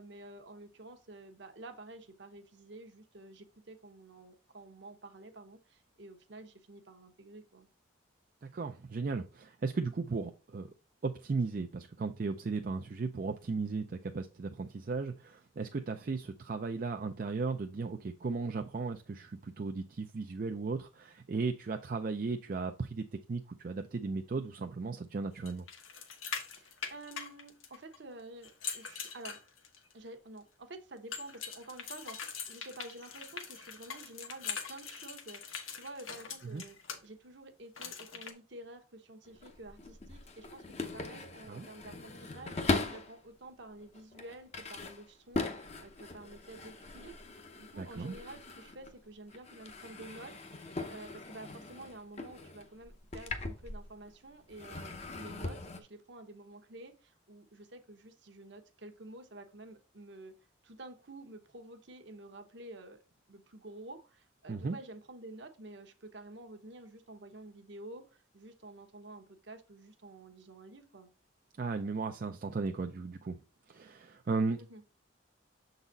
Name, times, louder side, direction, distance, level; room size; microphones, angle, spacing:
voice 1, 0.0-7.7 26.5-29.4 29.9-45.5 45.8-50.4 50.9-60.3 60.6-63.0 63.3-71.1 74.6-74.8, right 2 dB, 60° right, 1.0 m, -50 dB
voice 2, 8.4-10.7 11.0-25.7 36.5-36.6 41.5-41.7 47.7-48.2 64.5-64.8 71.6-73.4 73.7-74.6, right 4 dB, 45° right, 0.4 m, -36 dB
sound 1, 25.5-28.0 28.4-29.9 31.1-37.0 37.8-38.3, left 7 dB, 80° left, 1.2 m, -42 dB
sound 2, 39.3-43.2 43.8-49.0 49.3-54.1 54.5-55.8, left 3 dB, 30° left, 0.7 m, -40 dB
7.1 x 4.0 x 4.0 m
head